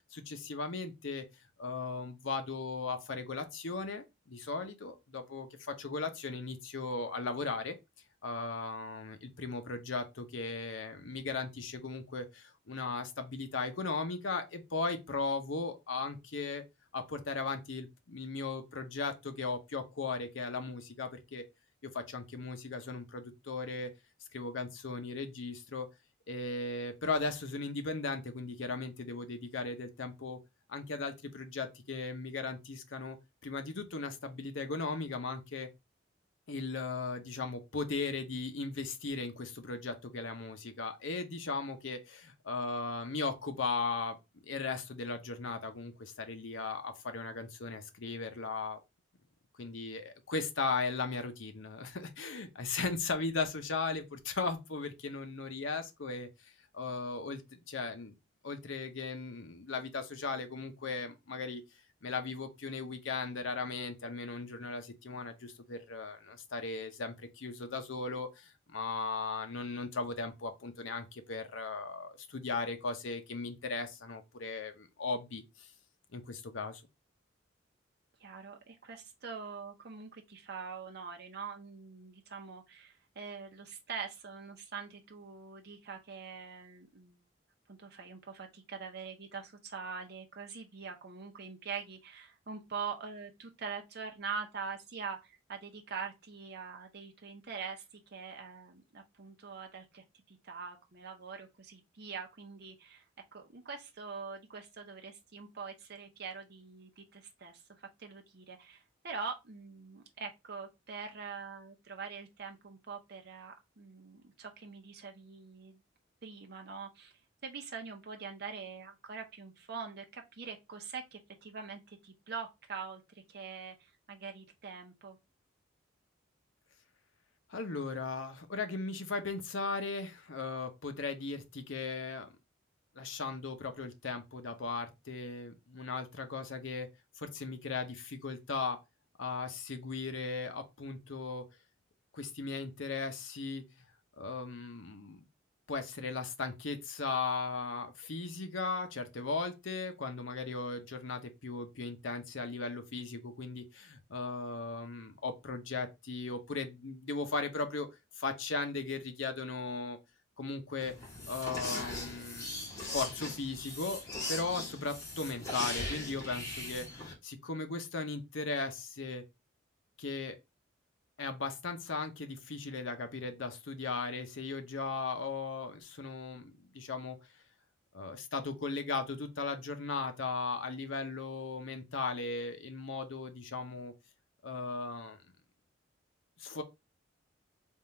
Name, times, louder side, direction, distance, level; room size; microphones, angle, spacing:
voice 1, 0.1-1.2 1.6-7.8 8.2-16.6 16.9-21.4 21.9-23.9 24.3-25.9 26.3-30.4 30.7-33.2 33.4-35.7 36.5-44.2 44.4-48.8 49.6-56.3 56.7-58.1 58.4-61.6 62.0-75.7 76.1-76.8 127.5-132.3 133.0-136.9 137.2-138.8 139.2-141.4 142.1-143.6 144.2-145.2 145.7-157.9 158.2-160.0 160.4-160.9 161.3-164.0 164.3-166.9 167.2-169.2 170.0-170.3 171.2-177.2 177.9-183.9 184.4-185.2 186.4-186.6, left 4 dB, 85° left, 0.8 m, -37 dB
voice 2, 78.2-87.3 87.7-103.0 103.3-115.8 116.2-125.2, right 5 dB, 55° right, 0.7 m, -44 dB
sound 1, 160.8-167.1, left 2 dB, 15° left, 1.1 m, -40 dB
3.6 x 2.4 x 4.2 m
head